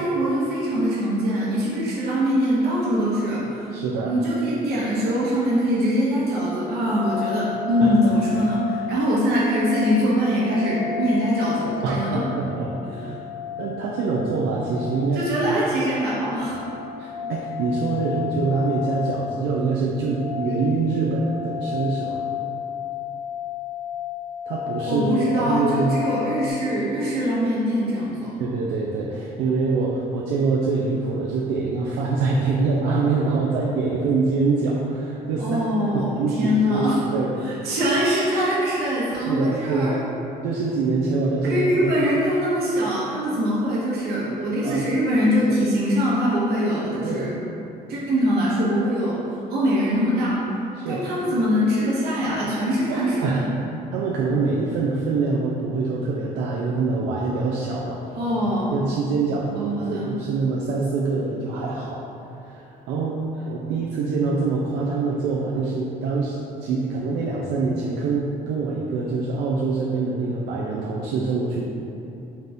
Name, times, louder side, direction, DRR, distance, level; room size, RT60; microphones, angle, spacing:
voice 1, 0.0-3.4 4.0-12.2 12.9-13.0 15.1-16.6 24.8-28.3 35.4-36.1 36.4-37.0 37.4-40.0 41.4-47.3 47.9-49.2 49.5-50.4 50.9-53.4 58.1-58.7 59.5-60.1, equal, 70° right, -7 dB, 1.2 m, -23 dB
voice 2, 3.7-4.2 7.8-8.1 11.8-12.7 13.6-15.3 17.0-22.3 24.5-26.0 28.4-35.7 35.9-37.7 39.2-40.0 40.4-41.9 44.6-44.9 47.0-47.4 50.8-51.0 53.2-53.6 53.9-62.0 62.5-71.6, right 4 dB, 90° right, -4 dB, 0.4 m, -25 dB
sound 1, 6.9-26.5, left 9 dB, 30° right, 0.9 m, -33 dB
4.1 x 2.5 x 3.4 m, 2.8 s
cardioid pair, 110°, 17 cm